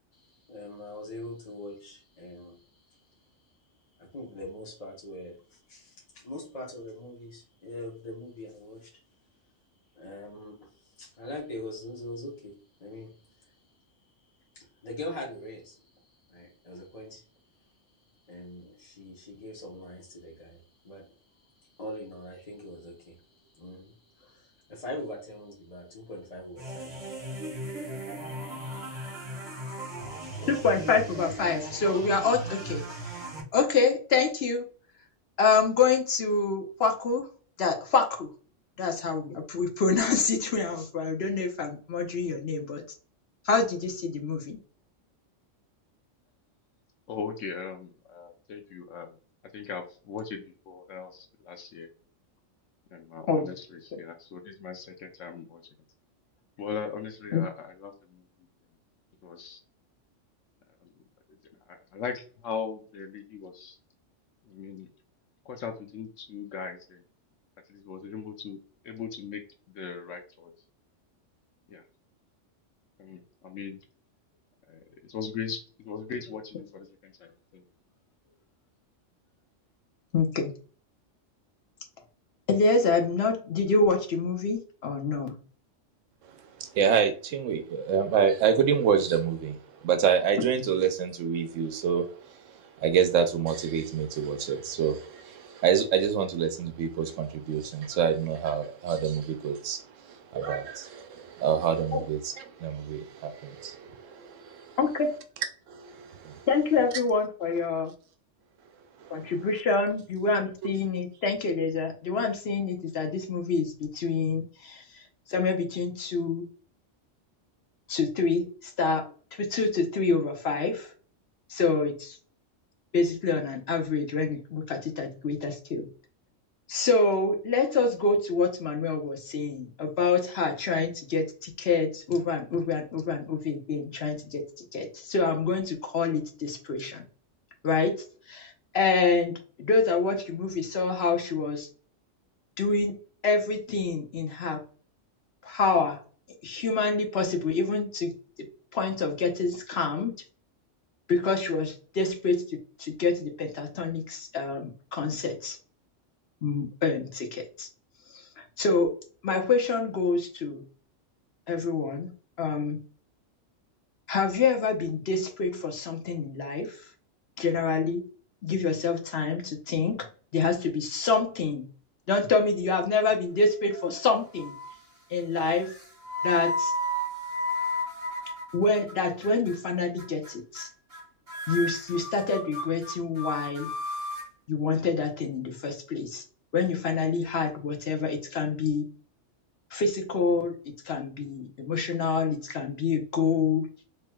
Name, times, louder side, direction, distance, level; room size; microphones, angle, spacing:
voice 1, 0.1-3.0 4.0-8.9 9.9-13.6 14.5-17.2 18.3-27.4 27.8-28.4 28.8-30.5, left 1 dB, 30° left, 1.0 m, -43 dB
sound 1, 26.6-33.4, right 1 dB, 35° right, 2.1 m, -37 dB
voice 2, 30.5-34.7 35.4-37.3 37.6-38.3 38.8-42.8 43.4-44.6 53.3-53.5 53.9-54.0 57.3-57.4 80.1-80.5 82.5-85.4 101.9-102.0 104.8-105.1 106.5-107.9 109.1-114.8 115.3-116.5 117.9-119.1 119.4-120.9 121.5-122.2 122.9-125.9 126.7-134.4 134.7-137.0 137.6-141.7 142.6-143.0 143.2-144.6 145.4-146.0 146.4-148.1 148.7-150.2 151.1-155.6 156.4-157.7 158.4-158.9 159.2-160.6 161.5-162.1 162.4-162.8 164.1-166.8 167.4-168.1 168.4-170.1 170.3-171.7 172.1-174.5 175.1-175.7 176.2-176.7 178.5-180.7 181.5-183.7 184.5-186.2 186.5-188.9 189.7-190.6 190.8-193.7, left 4 dB, 60° left, 1.1 m, -27 dB
voice 3, 47.1-49.2 49.5-51.9 52.9-55.6 56.6-58.3 59.2-59.6 60.8-60.9 61.3-61.4 61.7-63.8 64.4-64.9 65.4-67.0 67.7-69.4 69.7-70.5 71.7-71.8 73.0-73.8 74.7-77.6, left 6 dB, 80° left, 1.0 m, -39 dB
voice 4, 86.7-92.1 92.8-99.8 100.1-104.8 105.7-106.5 109.0-109.3, right 7 dB, 85° right, 1.0 m, -27 dB
sound 2, 173.4-174.0 174.3-174.9 175.6-178.9 179.2-179.6 180.0-180.3 180.5-180.6 180.9-181.0 181.3-184.3, left 1 dB, 55° right, 2.3 m, -33 dB
4.4 x 3.2 x 2.3 m
omnidirectional pair, 1.3 m